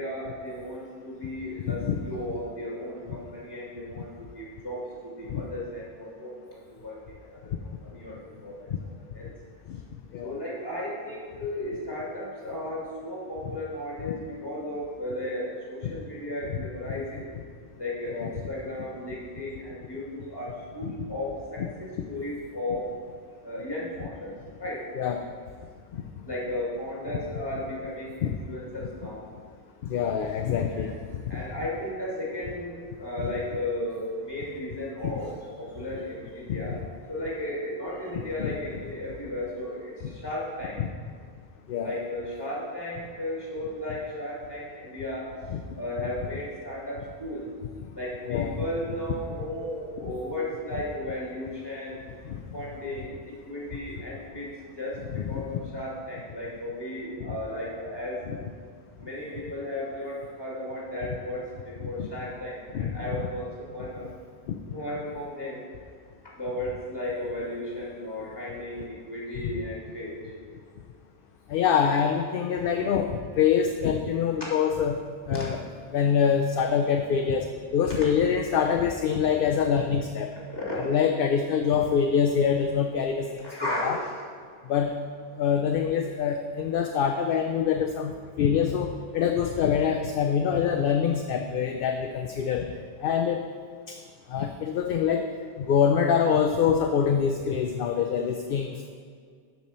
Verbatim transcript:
They want to be the C E O of their own company and they want to give jobs to the others and don't want to work in another company or to work at someone else. So, Yeah. like, I think uh, startups are so popular nowadays because of uh, the social media advertising, like uh, Yeah. Instagram, LinkedIn, and YouTube are full of success stories of uh, young founders, right? Yeah. Like uh, founders are becoming influencers now. Yeah. Exactly. And I think the second, uh, like, uh, main reason of popular in India, so like uh, not in India, like in everywhere. So it's Shark Tank. Yeah. Like uh, Shark Tank uh, shows like Shark Tank India uh, have made startups cool. Like Yeah. people now know uh, words like valuation, funding, equity, and pitch just because of Shark Tank. Like uh, we, uh, like as many people have not heard about that words before Shark Tank, and I was also one of one of them. The words like evaluation or finding equity and pitch. Yeah, and the thing is like you know praise continue because uh, uh, when uh, startup get failures, because failure in startup is seen like as a learning step. Unlike traditional job, failures here does not carry the same stigma. But uh, the thing is, uh, in the startup when you get some failure, so it is a good step, and a step, you know, it's a learning step uh, that we consider. And uh, it's the thing like government are also supporting these craze nowadays, like these schemes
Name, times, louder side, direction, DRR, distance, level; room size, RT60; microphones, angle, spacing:
voice 1, 0.0-4.1 4.3-4.9 5.2-6.9 7.4-7.5 7.8-8.7 9.1-9.3 10.2-17.2 17.8-22.9 23.4-24.3 24.6-24.8 26.3-29.2 30.7-31.0 31.3-36.8 37.1-39.9 40.2-40.8 41.8-45.3 45.7-47.5 47.9-52.0 52.5-54.5 54.8-58.2 59.0-64.1 64.7-65.6 66.4-70.1 80.5-80.9 83.4-84.1, left 1 dB, 20° left, -5 dB, 2.5 m, -35 dB
voice 2, 1.6-2.0 3.1-3.2 5.3-5.4 8.7-8.8 9.7-9.8 10.1-10.3 15.8-15.9 16.9-17.0 18.1-18.3 20.8-20.9 24.9-25.2 25.9-26.0 28.2-28.4 29.8-31.4 35.0-35.1 36.5-36.6 38.4-38.5 40.8-40.9 41.7-41.9 45.5-45.6 48.3-48.6 52.2-52.4 55.1-55.4 57.2-57.4 58.3-58.4 61.8-62.1 62.7-63.3 64.5-64.6 69.4-69.5 71.5-75.0 75.3-75.6 75.9-77.5 77.7-80.3 80.7-83.5 83.8-84.0 84.7-85.0 85.4-92.7 93.0-93.4 93.9-94.0 94.3-95.3 95.6-98.9, left 7 dB, 60° left, 4 dB, 0.6 m, -25 dB
7.1 x 6.1 x 6.6 m, 2.1 s
omnidirectional pair, 1.2 m